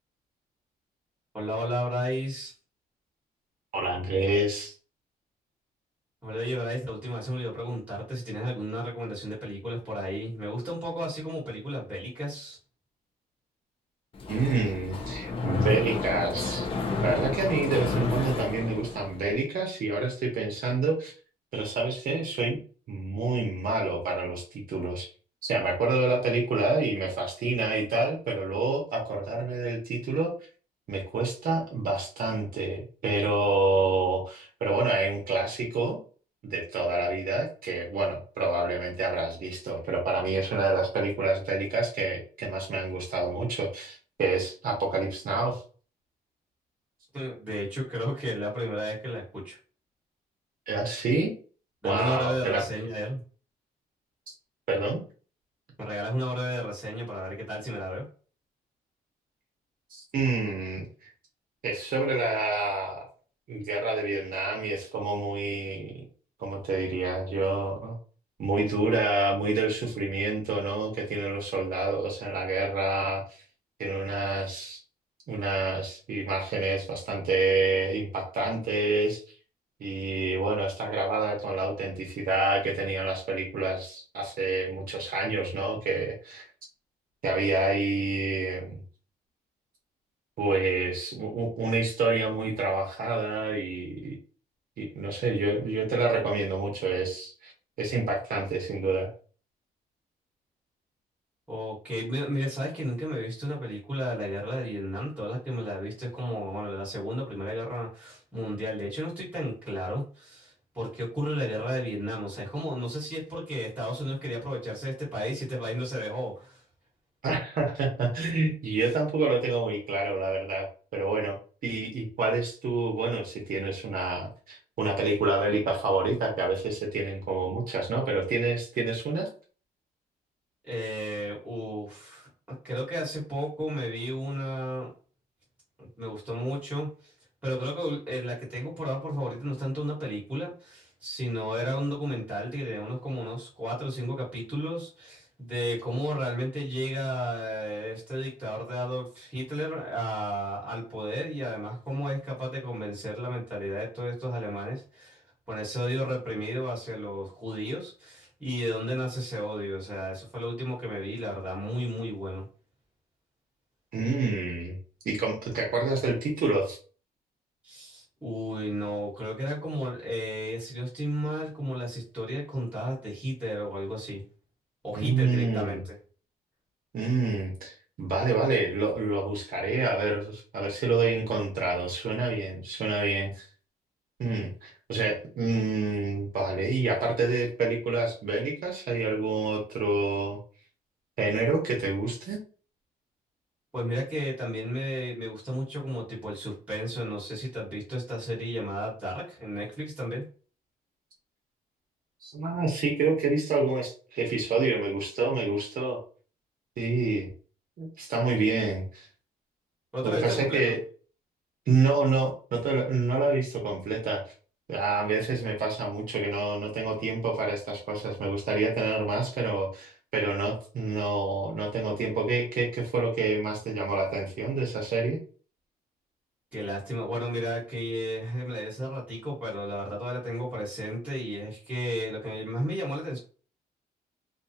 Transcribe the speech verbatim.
Hola, hola, Bryce. Hola Andrés, Oye, Bryce, la última vez se me olvidó preguntarte si tienes alguna recomendación de películas por ahí. Me gusta un poco así como películas bélicas. Mm, bélicas. La verdad que a mí de vez en cuando también me gustan bélicas y ahora estoy pensando, pero ¿sabes qué? Soy muy malo para los títulos. O sea, me acuerdo de la película y me fascina y tal, pero luego acordarme del título me cuesta bastante. Pero, pero bueno, hay un clásico de toda la vida que, bueno, probablemente habrás visto, pero para mí es una de las películas bélicas que, que más me han gustado mucho, que es Apocalypse Now. De hecho, creo que es la primera vez que la escucho. ¿Así? Dame una Wow, breve te la... reseña, ¿eh? Perdón. ¿Me regalas una breve reseña para ver qué tal si me la veo? Mm, es sobre la guerra de Vietnam y es como muy, ¿cómo te diría yo? Muy dura, muy del sufrimiento, ¿no? Que tienen los soldados en la guerra. Tiene unas, unas imágenes bastante impactantes y bueno, está grabada con la autenticidad que tenían las películas hace muchos años, ¿no? Que, que había ahí pues u- u- una historia muy trabajada y, y no sé, yo, yo te la recomiendo mucho, es, es impactante sin duda. Ok, mira, mira, sabes que nunca me he visto una película de la guerra de Vietnam. Todas las que me la he visto es como, bueno, la segunda, primera guerra mundial. De hecho, no estoy tan claro por qué ocurre la guerra de Vietnam. O sea, es como, no sé si es porque Estados Unidos quería aprovecharse de este país y este país no se dejó. Yo tampoco lo tengo muy claro, la verdad, pero bueno, ¿y, y cuál es tu, bueno, si tienes una, una película bélica favorita, que a veces se tienen como muchas, ¿no? Pero ¿tienes, tienes una? Eh, uf, creo que hace poco me vi una, me gustó mucho, pero creo que eh, la que tengo por ahora por favorita no es tanto una película, sino era un documental que tenía unos como unos cuatro o cinco capítulos de cómo realmente llega eh, este dictador de Adolf Hitler a- al poder y además cómo es capaz de convencer la mentalidad de todos estos alemanes con ese odio reprimido hacia los judíos. ¿Y de dónde nace ese odio? O sea, eso fue lo último que me vi, la verdad, muy, muy bueno. Mm, ¿y cómo- te acuerdas del título? Uy, no, creo que era como, eh, si no estoy mal, como las historias contadas de Hitler o algo así. O Hitler Mm, directamente. mm, vale, vale, lo, lo buscaré a ver, a ver si lo he encontrado. Suena bien, suena bien. Mm, o sea, mm, vale, y aparte de películas bélicas, ¿hay algún otro género que te guste? Pues mira que también me, me gusta mucho como tipo el suspenso. No sé si te has visto esta serie llamada Dark en Netflix también. Ah, sí, creo que he visto algún es- episodio, me gustó, me gustó. Sí, está muy bien. ¿No te Lo la que viste pasa es completa? que no, no, no, te la- no la he visto completa. A veces me pasa mucho que no, no tengo tiempo para estas cosas. Me gustaría tener más, pero, pero no, no, no tengo tiempo. ¿Qué, qué, qué fue lo que más te llamó la atención de esa serie? Qué lástima. Bueno, mira que eh, me la di hace ratico, pero la verdad todavía la tengo presente y es que lo que más me llamó la atención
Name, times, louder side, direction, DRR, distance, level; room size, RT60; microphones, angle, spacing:
voice 1, 1.3-2.5 6.2-12.6 47.1-49.6 51.8-53.2 55.8-58.0 101.5-116.6 130.6-132.3 132.6-134.9 135.8-137.1 137.4-162.5 167.6-174.2 174.8-175.9 193.7-200.2 209.9-210.6 226.5-233.2, equal, 10° right, -7 dB, 1.2 m, -33 dB
voice 2, 3.7-4.7 14.3-16.7 17.0-21.1 21.5-22.6 22.9-25.1 25.4-30.3 30.9-36.0 36.4-45.6 50.7-51.3 51.8-52.6 54.7-55.0 59.9-60.9 61.6-63.1 63.5-65.9 66.4-68.0 68.4-73.2 73.8-74.8 75.3-79.2 79.8-86.4 87.2-88.8 90.4-94.1 94.8-97.5 97.8-99.1 117.2-120.7 120.9-121.4 121.6-129.3 163.9-164.8 165.0-166.8 174.9-175.8 176.9-183.5 184.2-190.4 191.2-192.4 202.2-206.0 206.8-207.3 207.8-209.1 210.0-210.8 211.7-214.2 214.7-225.2, right 3 dB, 60° right, 0 dB, 0.8 m, -28 dB
Mechanisms, 14.1-19.3, left 3 dB, 35° left, 0.4 m, -31 dB
2.6 x 2.3 x 2.7 m, 0.39 s
wide cardioid pair, 150°, 16 cm